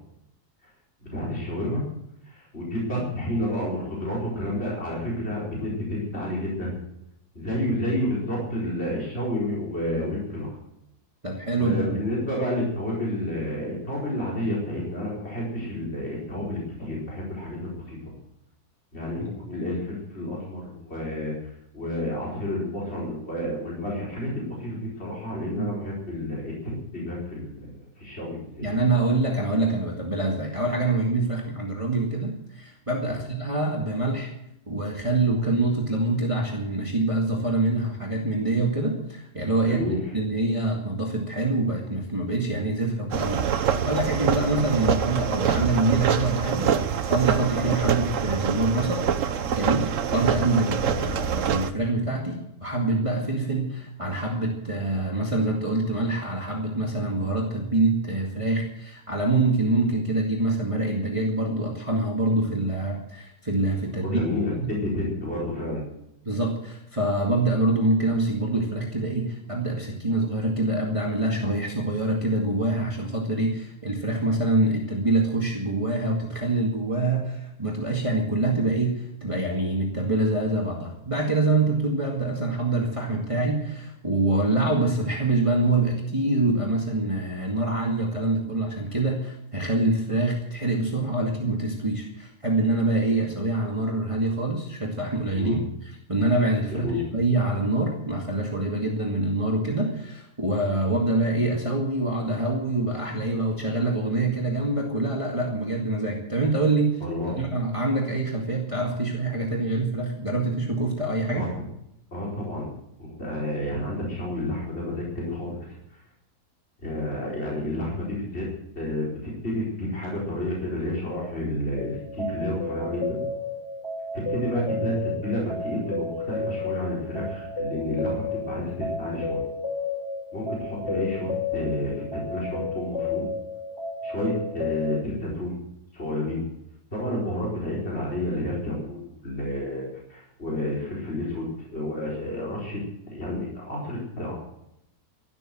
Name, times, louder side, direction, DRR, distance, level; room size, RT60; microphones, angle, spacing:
voice 1, 1.0-1.8 2.2-6.7 7.3-10.5 11.5-18.1 18.9-28.8 39.6-40.1 64.0-65.8 95.3-95.6 96.7-97.0 107.0-107.4 111.3-111.5 112.1-112.7 113.0-115.6 115.9-116.0 116.8-118.5 118.7-123.2 124.1-129.5 130.3-133.3 134.0-135.6 135.9-136.4 136.9-142.8 143.1-144.3, left 1 dB, 40° left, -5 dB, 4.8 m, -30 dB
voice 2, 11.2-11.8 25.6-25.7 28.6-34.3 34.7-39.8 40.1-64.2 64.5-64.7 66.3-95.6 96.1-96.9 97.1-107.0 107.4-111.5, right 2 dB, 20° right, -1 dB, 2.2 m, -25 dB
sound 1, 43.1-51.7, right 8 dB, 60° right, 1.1 m, -25 dB
sound 2, 121.8-135.0, left 3 dB, 20° left, 2.4 m, -32 dB
13.0 x 12.5 x 7.6 m, 0.80 s
omnidirectional pair, 1.7 m